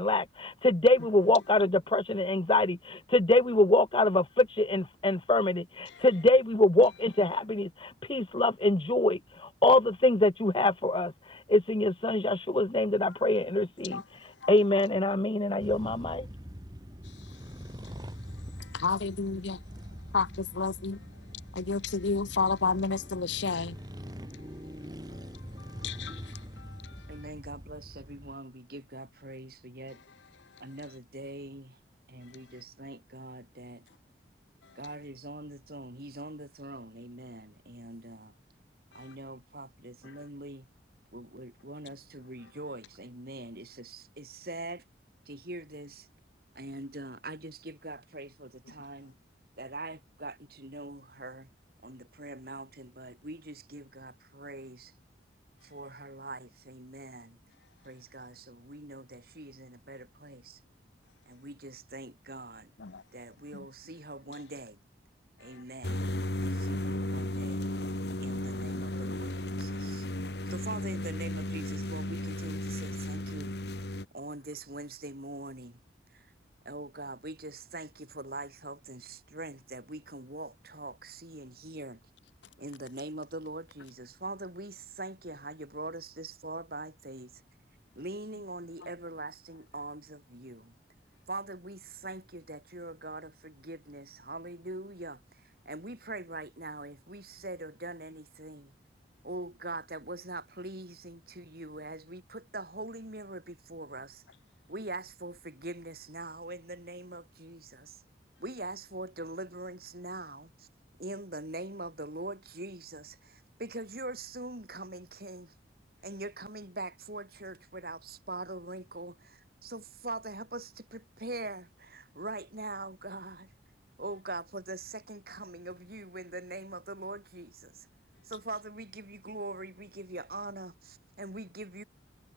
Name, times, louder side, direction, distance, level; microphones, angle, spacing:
voice 1, 0.0-16.3, left 2 dB, 25° left, 0.9 m, -25 dB
sound 1, 15.6-28.3, equal, 20° right, 8.0 m, -44 dB
voice 2, 18.7-19.6 20.1-21.0 21.5-23.8 25.8-26.2 62.8-63.0 68.7-69.0, left 4 dB, 80° left, 0.8 m, -30 dB
voice 3, 27.1-30.0 30.6-31.8 32.1-33.8 34.8-38.3 38.9-40.7 41.1-44.8 45.3-46.1 46.5-49.2 49.6-51.5 51.8-54.9 55.6-57.4 57.8-60.6 61.3-62.7 63.1-64.8 65.4-66.1 66.3-67.7 68.2-70.1 70.5-73.5 74.1-75.8 76.1-76.3 76.6-82.0 82.6-87.4 88.0-90.7 91.3-98.7 99.2-104.2 104.7-108.0 108.4-110.7 111.0-115.5 116.0-123.5 124.0-127.9 128.2-131.8, right 2 dB, 55° right, 5.9 m, -42 dB
mowinglawn giethoorn fspedit, 65.8-74.1, left 1 dB, 65° left, 2.4 m, -34 dB
head